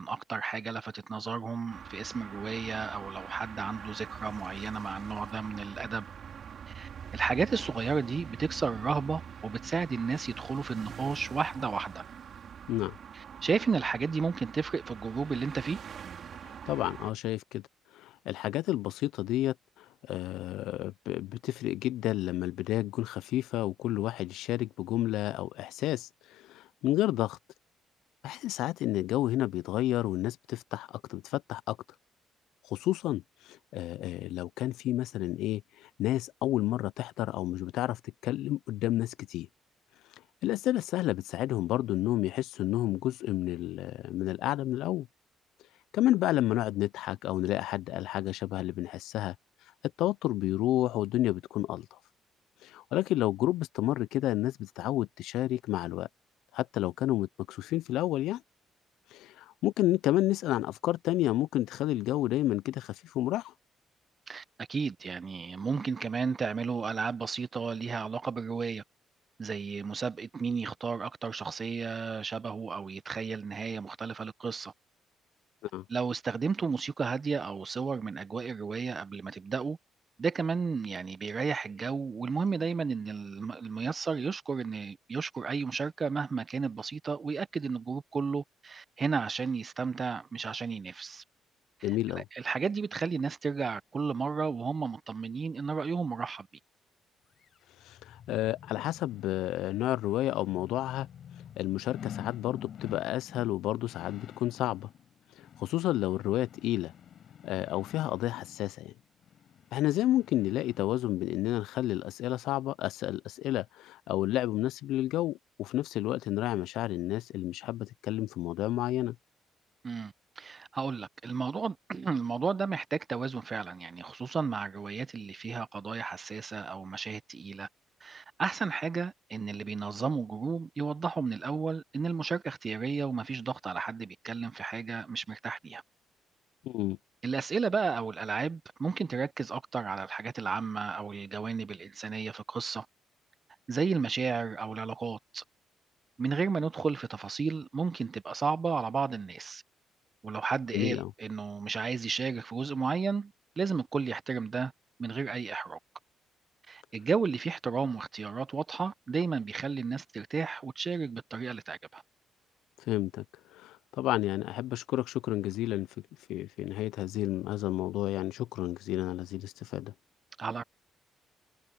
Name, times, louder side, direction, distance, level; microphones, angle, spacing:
voice 1, 0.0-6.1 6.7-12.0 13.1-15.8 64.3-68.8 69.4-74.7 75.9-79.8 80.2-91.2 91.8-96.5 119.8-127.7 128.0-135.8 137.2-142.9 143.7-145.4 146.2-149.6 150.2-154.7 155.0-155.8 156.7-162.0 170.4-170.6, right 5 dB, 40° right, 0.8 m, -33 dB
sound 1, 1.7-17.1, right 8 dB, 60° right, 4.4 m, -45 dB
voice 2, 16.4-17.6 17.9-27.4 28.2-31.8 32.7-39.5 40.4-45.1 45.9-49.3 50.0-52.0 52.6-56.1 56.5-58.4 59.1-63.5 75.7-75.8 91.8-92.2 97.8-101.1 101.6-104.9 105.6-106.9 107.4-108.9 109.7-119.2 136.6-137.0 150.7-151.1 162.8-163.2 163.5-165.9 166.3-169.9, left 15 dB, 85° left, 0.4 m, -31 dB
sound 2, 97.4-111.3 111.8-111.9, left 9 dB, 65° left, 7.9 m, -49 dB
cardioid pair, 80°, 0 cm